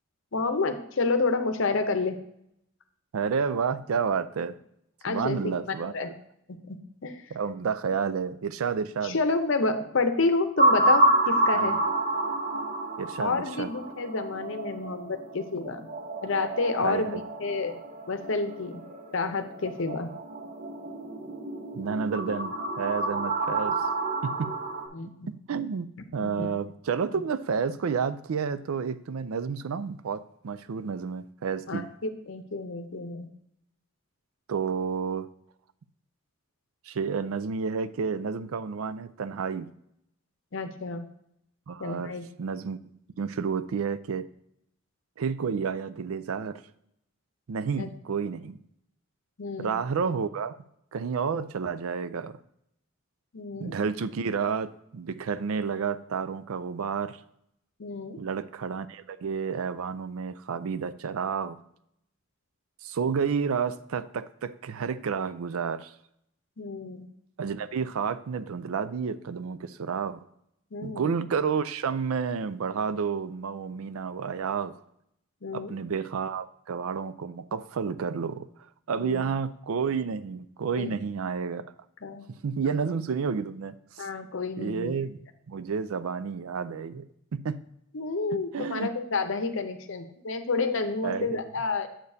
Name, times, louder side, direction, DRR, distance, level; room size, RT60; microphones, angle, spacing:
voice 1, 0.3-2.2 5.0-5.4 5.7-6.1 6.7-6.8 7.0-7.2 9.0-11.8 13.2-15.9 16.2-17.8 18.1-18.8 19.1-20.1 24.9-25.3 26.2-26.5 31.7-33.3 40.5-41.0 41.8-42.2 47.8-47.9 49.4-49.8 53.3-53.7 57.8-58.2 66.6-67.1 70.7-71.2 75.4-75.7 79.0-79.2 80.8-80.9 82.0-82.3 84.0-84.9 87.9-91.9, left 3 dB, 65° left, 8 dB, 0.7 m, -29 dB
voice 2, 3.1-4.6 5.1-5.9 7.3-9.2 11.5-11.7 13.0-13.7 16.8-17.2 21.7-23.9 24.2-24.5 25.3-25.9 26.1-31.9 34.5-35.3 36.8-39.7 41.7-42.1 42.4-42.8 43.2-44.3 45.2-46.6 47.5-48.6 49.6-50.6 50.9-52.4 53.6-57.2 58.2-61.6 62.8-66.0 67.4-70.2 70.8-74.8 75.5-78.5 78.9-81.7 82.3-84.1 84.6-85.2 85.5-87.1 87.3-87.6 88.3-88.9 91.0-91.4, right 6 dB, 80° right, 15 dB, 0.4 m, -30 dB
sound 1, 10.6-24.9, right 2 dB, 40° right, 0.9 m, -29 dB
7.5 x 6.7 x 2.7 m, 0.76 s
head